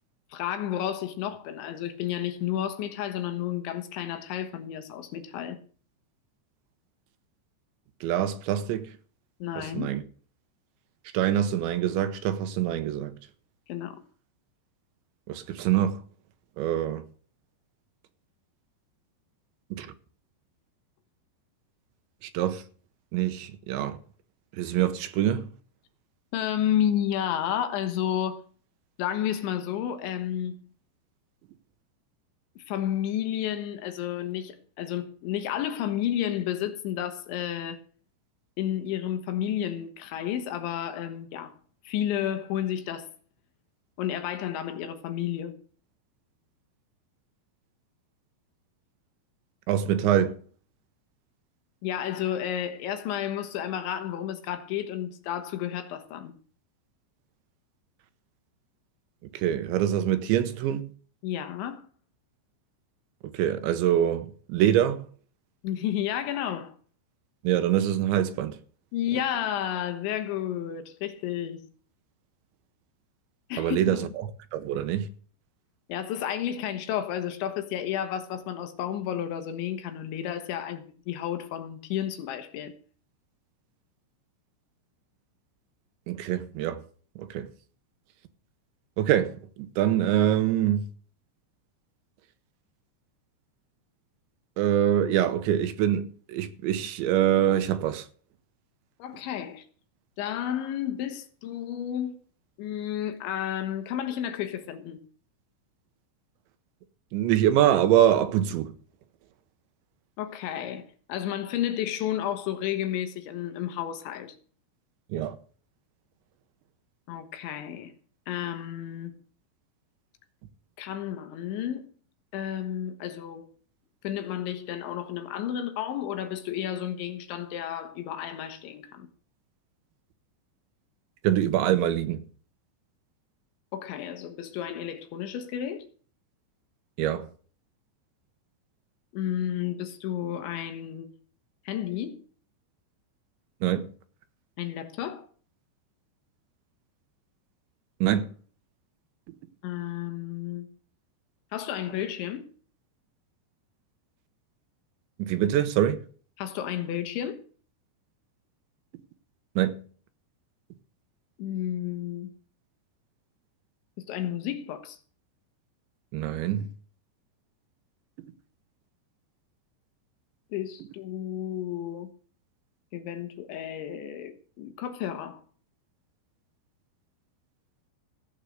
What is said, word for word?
fragen, woraus ich noch bin. Also ich bin ja nicht nur aus Metall, sondern nur ein ganz kleiner Teil von mir ist aus Metall. Glas, Plastik? Hast du Nein, Nein. Stein hast du Nein gesagt, Stoff hast du Nein gesagt. genau. Was gibt's denn noch? Äh, Stoff, nicht, ja. Hilfst du mir auf die Sprünge? Ähm, ja, also sagen wir es mal so, ähm, Familien, also nicht, also nicht alle Familien besitzen das äh, in ihrem Familienkreis, aber ähm, ja, viele holen sich das und erweitern damit ihre Familie. Aus Metall. Ja, also äh, erstmal musst du einmal raten, worum es gerade geht und dazu gehört das dann. Okay. Hat das was mit Tieren zu tun? Ja, Okay, also Leder? ja, genau. Ja, dann ist es ein Halsband. Ja, sehr gut, richtig. Aber Leder ist doch auch Stoff, oder nicht? Ja, es ist eigentlich kein Stoff. Also Stoff ist ja eher was, was man aus Baumwolle oder so nähen kann. Und Leder ist ja ein, die Haut von Tieren zum Beispiel. Okay, ja, okay. Okay, dann ähm, äh, ja, okay, ich bin, ich, ich, äh, ich hab was. Okay, dann bist du, mh, ähm, kann man dich in der Küche finden? Nicht immer, aber ab und zu. Okay, also man findet dich schon auch so regelmäßig in, im Haushalt. Ja. Okay, ähm, kann man, ähm, also findet man dich denn auch noch in einem anderen Raum oder bist du eher so ein Gegenstand, der überall mal stehen kann? Könnte überall mal liegen. Okay, also bist du ein elektronisches Gerät? Ja. Mm, bist du ein Handy? Nein. Ein Laptop? Nein. Ähm, hast du einen Bildschirm? Wie bitte? Sorry? Hast du einen Bildschirm? Nein. Mm, bist du eine Musikbox? Nein. Bist du eventuell Kopfhörer?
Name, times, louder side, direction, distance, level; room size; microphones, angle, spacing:
voice 1, 0.3-5.6 9.4-9.9 13.7-14.0 26.3-28.4 29.0-30.7 32.6-37.8 38.6-41.6 41.9-43.1 44.0-45.5 51.8-56.3 61.2-61.8 65.6-66.8 68.9-71.6 73.5-74.1 75.9-82.7 99.0-99.7 100.2-102.2 102.6-105.0 110.2-114.4 117.1-117.9 118.3-119.1 120.8-121.8 122.3-123.5 124.0-129.1 133.7-135.9 139.1-141.1 141.7-142.2 144.6-145.3 149.6-150.7 151.5-152.5 156.4-157.4 161.4-162.3 164.1-165.0 170.5-172.1 172.9-175.4, left 10 dB, 75° left, 3.5 m, -31 dB
voice 2, 8.0-8.9 9.6-10.0 11.0-13.2 15.3-16.0 16.6-17.1 19.7-19.9 22.2-22.6 23.1-24.0 24.5-25.5 49.7-50.4 59.3-60.9 63.2-65.1 67.4-68.6 73.6-75.1 86.1-86.8 87.2-87.5 89.0-90.9 94.6-98.1 107.1-108.7 115.1-115.4 131.2-132.2 137.0-137.3 143.6-143.9 148.0-148.3 155.2-156.0 159.6-159.8 166.1-166.7 168.2-168.3, right 11 dB, 80° right, 3.1 m, -25 dB
16.0 x 8.2 x 6.5 m
omnidirectional pair, 5.5 m